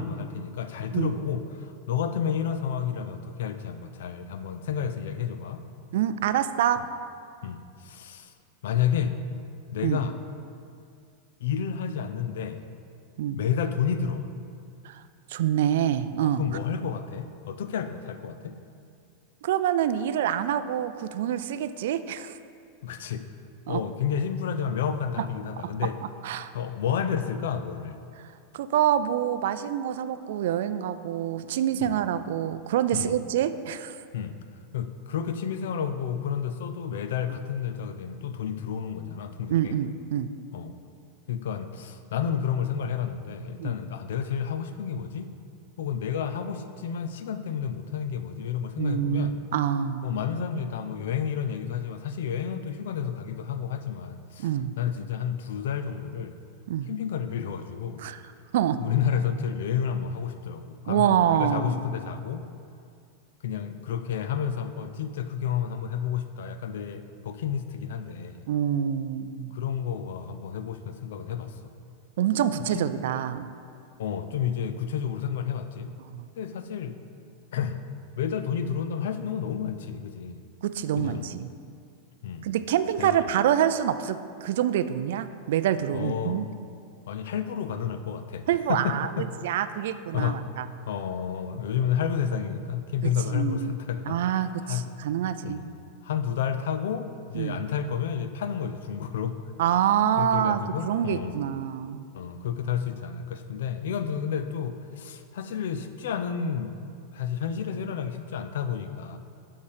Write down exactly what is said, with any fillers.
할 테니까 잘 들어보고 너 같으면 이런 상황이라면 어떻게 할지 한번 잘 한번 생각해서 이야기해줘봐. 응, 알았어. 음. 만약에 내가 음. 일을 하지 않는데 음. 매달 돈이 들어와. 좋네. 어. 그럼 뭐 할 것 같아? 어떻게 할 것 같아? 그러면은 일을 안 하고 그 돈을 쓰겠지? 그치. 어, 어 굉장히 심플하지만 명확한 답이긴 하다. 근데 어, 뭐 하면 쓸까? 그거를. 그거 뭐 맛있는 거 사 먹고 여행 가고 취미생활하고 그런 데 쓰겠지? 음. 그렇게 취미생활하고 그런 데 써도 매달 같은 데다가 또 돈이 들어오는 거잖아, 통장에. 음, 음, 음. 어. 그러니까 나는 그런 걸 생각을 해봤는데 일단 아, 내가 제일 하고 싶은 게 뭐지? 혹은 내가 하고 싶지만 시간 때문에 못하는 게 뭐지? 이런 걸 생각해보면 음. 아. 뭐 많은 사람들이 다 뭐 여행 이런 얘기도 하지만 사실 여행은 또 휴가 내서 가기도 하고 하지만 음. 나는 진짜 한 두 달 정도를 음. 캠핑카를 빌려가지고 어. 우리나라 전체를 여행을 한번 하고 싶더라고. 내가 자고 싶은데 자고 그냥 그렇게 하면서 한번 진짜 그 경험을 한번 해보고 싶다. 약간 내 버킷리스트긴 한데 음. 그런 거 한번 해보고 싶은 생각을 해봤어. 엄청 구체적이다. 어, 좀 이제 구체적으로 생각을 해봤지. 근데 사실 매달 돈이 들어온다면 할 수 있는 건 너무 많지, 그치? 그치, 너무 그치? 많지. 음. 근데 캠핑카를 바로 살 수는 없어. 그 정도의 돈이야? 매달 들어오는 돈? 어, 아니 할부로 가능할 것 같아. 할부, 아, 그치. 아, 그게 있구나. 어, 맞다. 어, 요즘은 할부 세상이니까 캠핑카도 할부로 산다. 아, 그치. 한, 가능하지. 한 두 달 타고 이제 안 탈 거면 이제 파는 거지, 중고로. 아, 또 그런 게 있구나. 어, 어, 그렇게 탈 수 있지 않을까 싶은데 이건 또 근데 또 사실 쉽지 않은 사실 현실에서 일어나기 쉽지 않다 보니까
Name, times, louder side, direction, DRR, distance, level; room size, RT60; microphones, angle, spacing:
voice 1, 0.0-5.6 7.4-8.3 8.6-9.1 9.7-10.1 11.4-12.6 13.4-14.3 16.2-18.6 22.8-23.2 23.7-26.0 26.5-28.0 31.8-32.0 32.9-33.2 34.1-34.4 34.7-39.8 40.5-40.7 41.3-45.3 45.8-49.4 50.0-54.5 54.8-56.4 56.9-58.0 58.8-62.4 63.4-68.4 69.5-71.5 72.7-73.1 74.0-75.9 76.4-77.0 77.5-77.8 78.2-80.4 81.0-81.3 82.2-82.5 83.0-83.2 85.9-86.4 87.1-89.3 90.1-90.4 90.9-94.2 94.6-94.9 95.4-99.4 100.2-101.4 102.1-106.8 107.1-109.2, left 8 dB, 80° left, 9 dB, 0.5 m, -30 dB
voice 2, 5.9-6.8 9.8-10.0 13.2-13.4 14.8-15.0 15.3-16.4 19.4-22.4 23.7-23.8 25.6-25.7 26.2-26.5 28.2-34.0 39.5-40.3 43.6-43.8 48.8-50.1 54.4-54.7 56.7-56.9 58.0-58.2 58.5-58.8 60.9-61.8 68.5-69.5 72.2-73.5 76.1-76.3 80.6-81.5 82.4-86.5 88.5-89.1 89.4-90.7 93.0-93.8 94.1-95.6 97.3-97.6 99.6-102.0, right 10 dB, 75° right, 12 dB, 0.3 m, -26 dB
6.6 x 5.5 x 5.1 m, 2.4 s
supercardioid pair, 140°, 0 cm